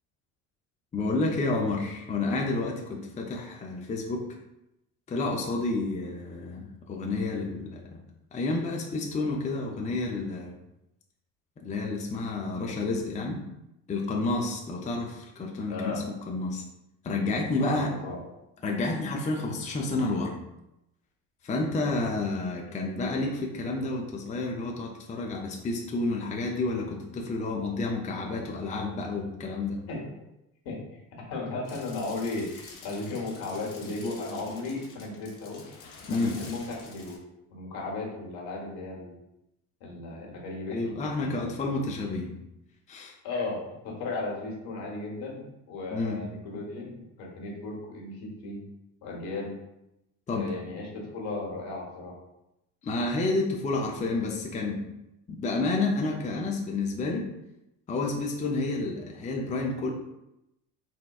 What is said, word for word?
بقول لك ايه يا عمر، وانا قاعد دلوقتي كنت فاتح الفيسبوك. طلع قصادي آه، اغنيه لل... ايام بقى سبيس تون وكده، اغنيه لل... اللي هي اللي اسمها رشا رزق يعني، للقناص. لو تعرف الكرتون اللي كان اسمه اه، القناص، رجعتني بقى. عارفه طبعا. رجعتني حرفيا خمستاشر سنه لورا. فانت كان بقى ليك في الكلام ده وانت صغير، اللي هو تقعد تتفرج على سبيس تون والحاجات دي، ولا كنت الطفل اللي هو مقضيها مكعبات والعاب بقى والكلام ده؟ عامة أنا عمري قضيت يوم مكعبات وليجو. أنا عمري أنا كبرت أهو، ما لقيتش امم الممتع في الليجو والمكعبات والألعاب اللي هي ال- ال- الغريبة دي. يبقى احنا كاطفال متشابهين. اه، كنت بتفرج على سبيستون عادي جدا، امم ونيكولوديان وكارتون نتورك وام بي سي ثري وأجيال. آه، طب يعني عشت طفولة رائعة صراحة. ما هي دي الطفولة حرفيا، بس كان بأمانة أنا كأنس بالنسبة لي، هو سبيستون هي ال... هي البرايم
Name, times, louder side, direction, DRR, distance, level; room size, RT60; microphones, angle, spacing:
voice 1, 0.9-4.3 5.1-8.0 8.3-10.5 11.6-13.4 13.9-16.6 17.0-17.9 18.6-20.4 21.4-29.8 36.0-36.4 40.7-42.4 42.9-43.2 45.9-46.2 50.3-50.5 52.8-54.9 55.3-57.3 57.9-59.9, left 2 dB, 20° left, 0 dB, 0.5 m, -30 dB
voice 2, 15.7-16.0 17.6-18.2 29.9-30.0 30.6-31.0 31.3-35.6 36.1-37.2 37.5-39.1 39.8-40.8 41.2-41.3 43.2-43.6 43.8-48.6 49.0-49.5 50.3-52.1, left 3 dB, 65° left, -2 dB, 1.3 m, -35 dB
sound 1, 31.6-37.2, left 4 dB, 50° left, 1.0 m, -48 dB
4.2 x 2.2 x 2.3 m, 0.88 s
hypercardioid pair, 75°, 40 cm